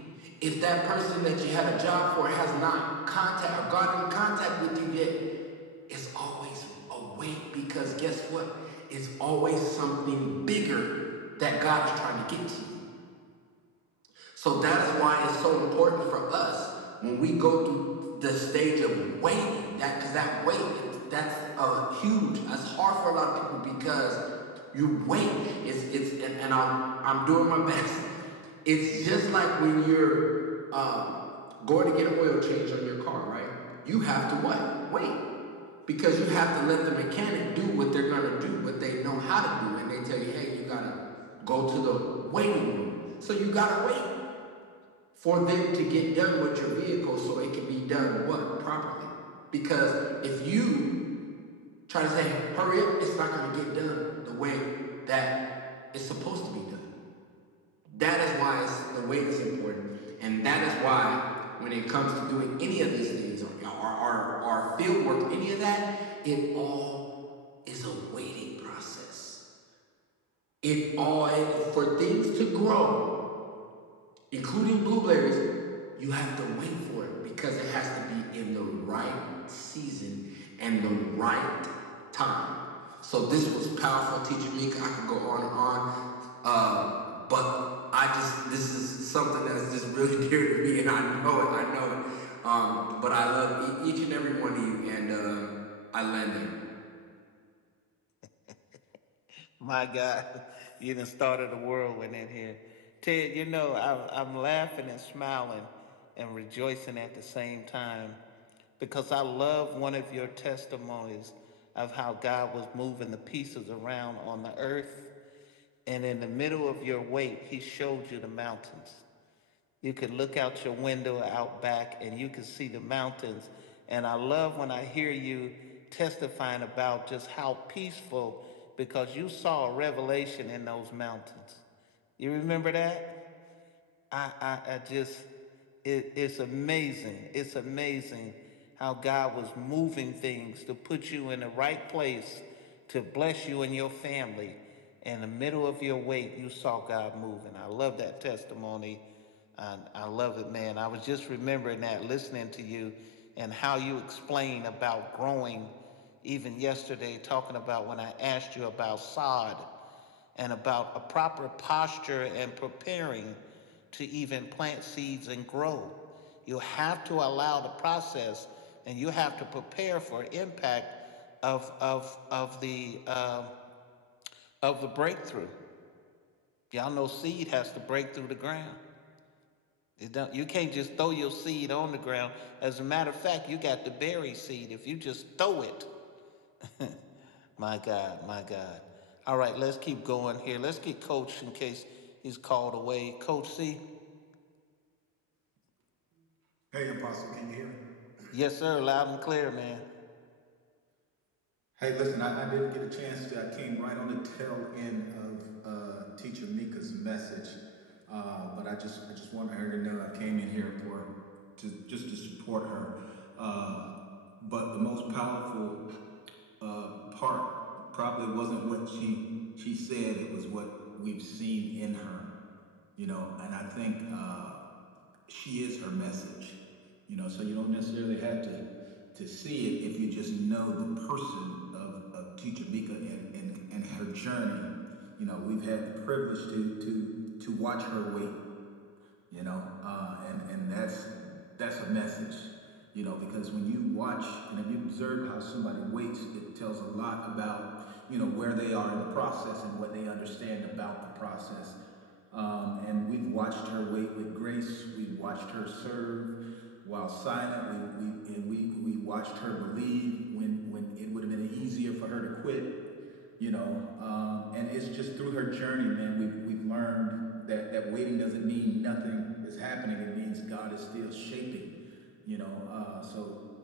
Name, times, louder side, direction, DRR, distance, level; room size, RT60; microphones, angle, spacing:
voice 1, 0.2-5.2 5.9-10.9 11.4-12.8 14.2-24.2 24.7-26.7 27.0-28.2 28.7-30.2 30.7-31.1 31.6-33.5 33.8-35.1 35.9-40.9 41.4-44.1 45.2-49.1 49.5-49.9 50.2-50.9 51.9-54.6 55.1-55.3 55.9-56.8 57.9-59.8 60.2-61.2 61.6-67.0 67.7-69.4 70.6-73.0 74.3-75.4 76.0-79.2 79.5-81.5 82.1-82.5 83.0-86.1 86.4-86.9 87.1-87.5 87.9-95.5 95.9-96.5, right 4 dB, 80° right, -1 dB, 2.6 m, -28 dB
voice 2, 99.3-100.2 100.5-102.6 103.0-105.7 106.2-108.1 108.8-111.3 111.7-114.9 115.9-119.0 119.8-123.5 123.9-125.5 125.9-128.3 128.8-131.2 131.5-131.6 132.2-133.0 134.1-135.2 135.8-138.3 138.8-142.4 142.9-144.5 145.0-149.0 149.6-152.9 153.4-155.7 156.2-159.6 160.4-163.4 163.9-165.9 166.5-168.5 168.9-170.8 171.4-173.5 174.4-175.5 176.7-178.8 180.0-185.7 186.6-187.0 187.6-188.8 189.3-191.8 192.2-193.8 198.3-199.8, left 11 dB, 50° left, 14 dB, 0.6 m, -33 dB
voice 3, 196.7-197.8 198.2-198.4 201.8-207.6 208.1-211.1 211.6-213.9 214.4-216.0 216.6-217.5 217.9-219.2 219.6-220.7 221.0-222.3 223.0-224.6 225.3-226.6 227.1-234.7 235.2-237.1 237.4-238.3 239.3-242.5 242.9-251.9 252.3-262.7 263.4-272.0 272.3-273.4, right 3 dB, 65° right, 1 dB, 2.4 m, -35 dB
21.5 x 10.0 x 3.4 m, 2.1 s
cardioid pair, 110°, 36 cm